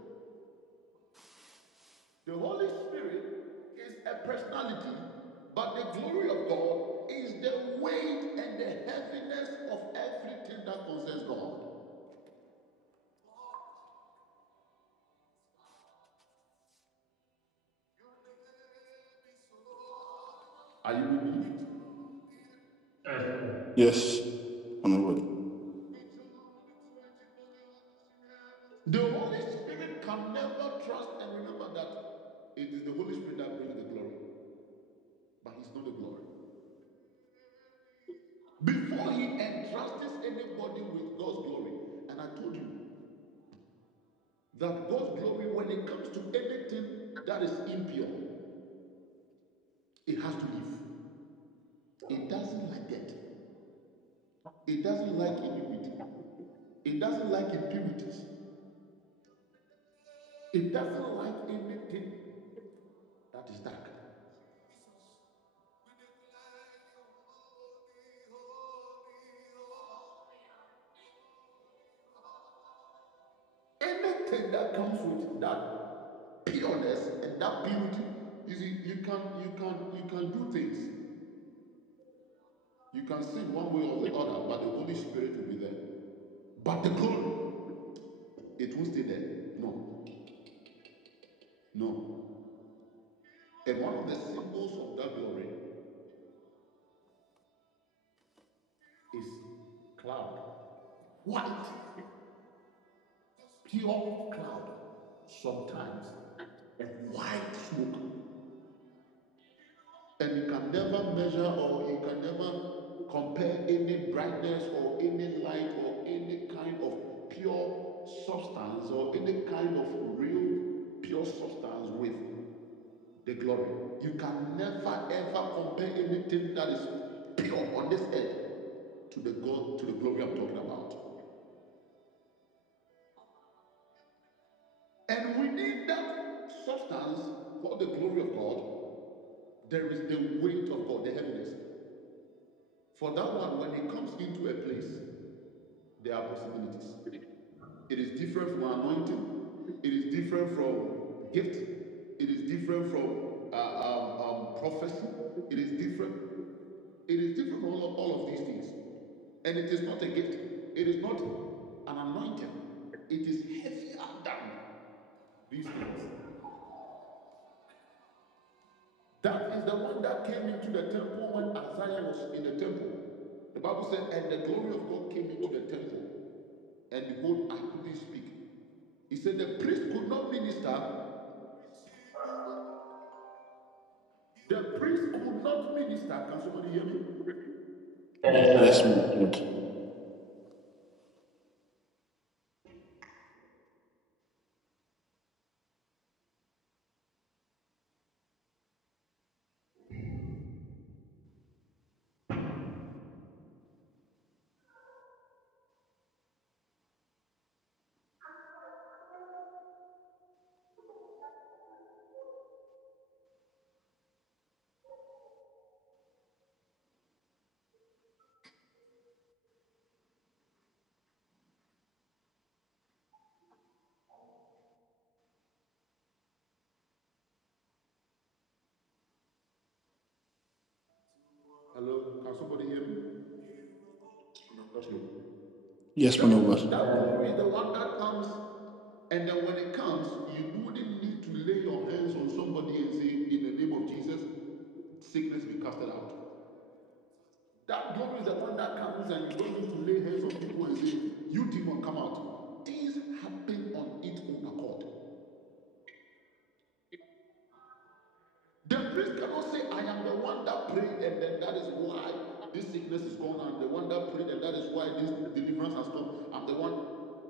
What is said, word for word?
The Holy Spirit is a personality, but the glory of God is the weight and the heaviness of everything that concerns God. Are you with me? Yes, I'm with you. The Holy Spirit can never trust, and remember that it is the Holy Spirit that brings the glory, but He's not the glory. Before He entrusts anybody with God's glory, and I told you that God's glory, when it comes to anything that is impure, it has to leave. It doesn't like that. It doesn't like iniquity. It doesn't like impurities. It doesn't like anything that is dark. Anything that comes with that pureness and that purity, you see, you can you can you can do things. You can sin one way or the other, but the Holy Spirit will be there. But the glory, it won't stay there. No. No. And one of the symbols of that glory is cloud. White. Pure cloud. Sometimes a white smoke. And you can never measure, or you can never compare any brightness or any light or any kind of pure substance or any kind of real pure substance with the glory. You can never ever compare anything that is pure on this earth to the God, to the glory I'm talking about. And within that substance called the glory of God, there is the weight of God, the heaviness. For that one, when it comes into a place, there are possibilities. It is different from anointing. It is different from gift. It is different from uh, um, um, prophecy. It is different. It is different from all of, all of these things. And it is not a gift. It is not an anointing. It is heavier than these things. That is the one that came into the temple when Isaiah was in the temple. The Bible said, and the glory of God came into the temple. And behold, I couldn't speak. He said the priest could not minister. The priest could not minister. Can somebody hear me? Yes, Lord. Hello, can somebody hear me? Okay. Yes, man of God. That glory is the one that comes, and then when it comes, you wouldn't need to lay your hands on somebody and say, in the name of Jesus, sickness be casted out. That glory is the one that comes, and you don't need to lay hands on people and say, you demon, come out. Things happen on its own accord. The priest cannot say, I am the one that prayed, and then that is why this sickness is gone. I'm the one that prayed, and that is why this deliverance has come. I'm the one.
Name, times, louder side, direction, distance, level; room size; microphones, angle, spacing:
voice 1, 1.2-1.6 23.8-24.2 24.8-25.2 80.2-80.3 87.7-87.8 102.0-102.1 106.4-106.5 155.2-155.3 175.4-175.5 187.3-187.5 188.3-189.4 236.0-236.6, right 1 dB, 5° right, 0.9 m, -27 dB
voice 2, 2.3-3.2 3.8-5.1 5.5-6.8 7.1-11.6 13.2-14.0 15.6-15.8 18.0-22.5 25.9-27.8 28.1-31.9 32.6-34.2 35.4-36.2 37.4-37.8 38.5-41.7 42.1-42.7 44.5-47.0 47.3-48.2 50.1-50.8 52.1-53.0 54.7-55.8 56.8-58.2 60.0-62.1 63.3-63.8 64.7-65.1 66.0-71.5 72.1-73.2 73.8-75.6 76.5-78.1 78.5-80.9 82.9-85.8 86.6-87.3 88.6-89.2 89.6-89.8 90.1-90.2 91.7-92.0 93.2-95.5 98.8-99.7 100.0-100.6 101.2-101.9 103.4-104.7 105.1-106.1 106.8-107.9 109.6-112.6 113.1-116.9 117.3-117.7 118.1-120.6 121.0-122.2 123.3-123.7 124.0-126.9 127.4-128.3 129.1-130.9 133.2-133.3 135.0-136.1 136.5-137.3 137.6-138.6 139.6-141.5 143.0-145.0 146.0-146.9 147.9-149.2 149.8-150.9 151.2-151.6 152.2-153.2 153.5-155.1 155.5-156.1 157.1-158.7 159.4-160.3 160.8-161.2 161.9-162.5 163.1-164.5 165.5-165.9 166.3-168.0 169.2-172.9 173.5-176.1 176.9-178.2 179.1-180.9 181.7-183.5 184.4-187.0 231.2-233.0 233.4-235.0 236.2-238.4 239.1-244.2 245.0-246.0 247.7-250.9 251.3-252.1 252.7-254.8 257.5-257.7 258.6-262.2 262.5-266.7, right 5 dB, 80° right, 0.8 m, -34 dB
voice 3, 23.0-23.5 52.0-52.1 147.6-147.7 165.6-165.8 166.7-167.0 182.1-182.5 188.2-188.8 199.9-200.2 202.3-202.4 208.2-209.4 210.9-211.3 212.1-212.2 214.8-215.0 236.8-237.0, equal, 65° right, 3.1 m, -28 dB
12.5 x 5.1 x 8.8 m
hypercardioid pair, 65°, 3 cm